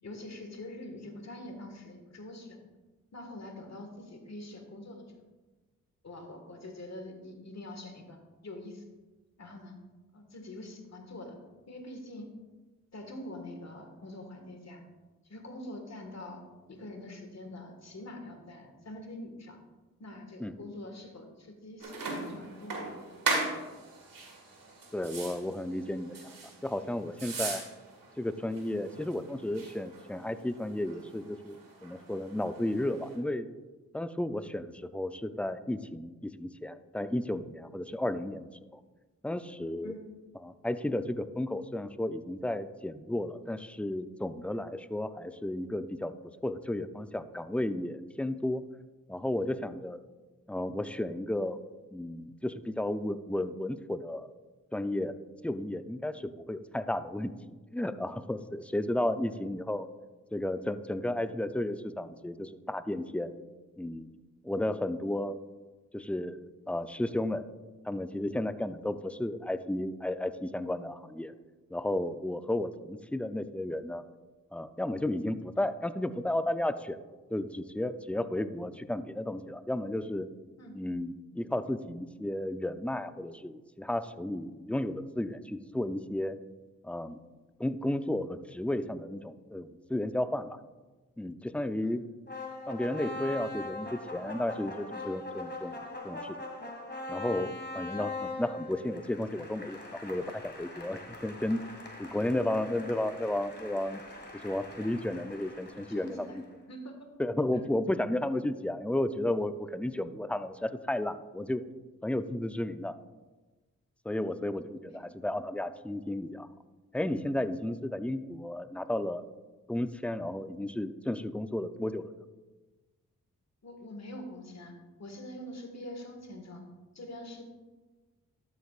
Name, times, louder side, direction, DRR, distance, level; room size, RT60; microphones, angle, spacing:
voice 1, 0.0-2.6 3.1-5.0 6.0-8.8 9.4-9.8 10.1-11.4 11.7-12.3 12.9-14.8 15.2-16.4 16.7-19.6 20.0-22.9 23.6-23.7 28.7-28.8 39.8-40.0 59.3-59.4 80.6-80.8 91.8-92.1 105.9-106.4 106.7-107.0 114.1-114.3 123.6-124.7 125.0-126.6 126.9-127.4, left 1 dB, 55° left, 4 dB, 1.7 m, -45 dB
sound 1, 21.8-33.2, right 3 dB, 80° right, 1.9 m, -39 dB
voice 2, 24.9-26.2 26.6-27.6 28.2-33.5 33.9-38.8 39.2-39.9 40.4-46.1 46.4-48.6 49.1-50.0 50.5-51.6 51.9-54.3 54.7-55.2 55.4-57.3 57.7-59.9 60.3-63.3 63.8-64.1 64.4-65.4 65.9-67.4 67.8-71.3 71.7-74.0 74.5-77.0 77.3-80.3 80.7-86.4 86.8-87.2 87.6-90.6 91.2-92.0 92.7-95.8 96.0-96.4 97.1-101.6 102.0-104.0 104.3-106.3 107.2-111.6 112.0-113.0 114.0-116.5 116.9-119.2 119.7-122.1, left 1 dB, 5° left, 11 dB, 0.5 m, -33 dB
sound 2, 92.3-106.4, left 2 dB, 30° left, 2.1 m, -42 dB
12.5 x 8.3 x 2.5 m, 1.2 s
cardioid pair, 45°, 33 cm